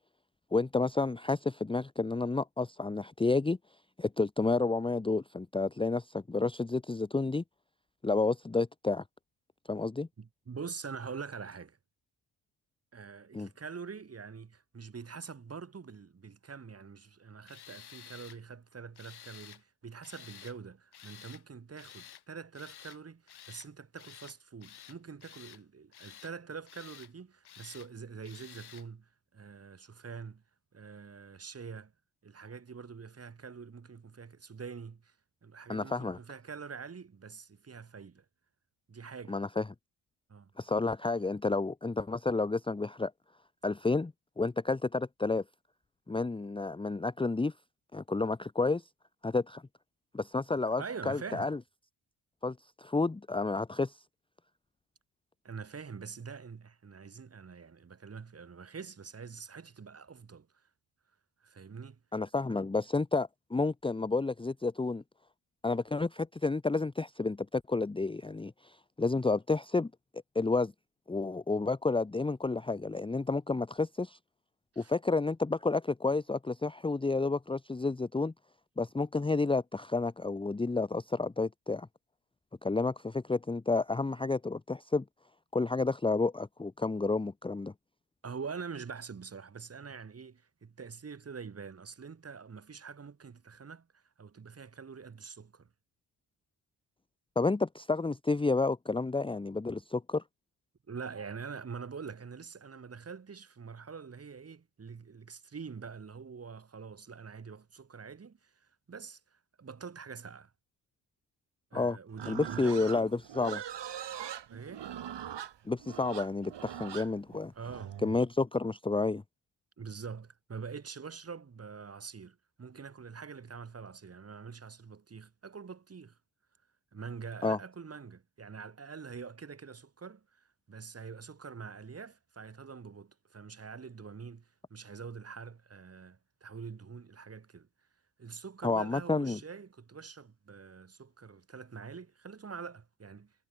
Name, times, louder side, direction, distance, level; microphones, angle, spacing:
voice 1, 0.5-3.6 4.0-7.4 8.0-9.0 9.7-10.1 13.3-13.5 35.7-36.2 39.3-39.6 40.6-43.1 43.6-45.4 46.1-47.5 47.9-48.8 49.2-49.6 50.1-51.6 52.4-54.0 62.1-65.0 65.6-69.9 70.3-70.7 71.1-74.2 74.8-78.3 78.8-81.9 82.6-85.0 85.5-87.7 97.4-100.2 111.7-112.0 112.3-113.6 115.7-117.5 118.0-119.2 127.4-127.6 138.6-139.4, left 3 dB, 10° left, 0.9 m, -30 dB
voice 2, 10.2-11.8 12.9-30.4 30.7-31.9 32.2-35.1 35.4-38.3 38.9-39.4 40.3-40.5 50.8-51.5 55.4-60.5 61.4-62.0 74.7-74.9 88.2-95.7 100.9-110.5 111.7-113.2 114.5-114.9 117.5-118.0 119.8-126.2 126.9-137.7 138.2-143.3, right 5 dB, 30° right, 3.4 m, -45 dB
Tools, 17.5-18.4 18.9-19.6 20.0-20.6 20.9-21.4 21.8-22.2 22.5-23.0 23.3-23.7 24.0-24.4 24.6-25.6 25.9-26.3 26.7-27.1 27.4-27.9 28.2-28.9, left 10 dB, 50° left, 2.0 m, -52 dB
Livestock farm animals working animals, 112.2-118.2, right 10 dB, 55° right, 4.9 m, -42 dB
cardioid pair, 145°, 49 cm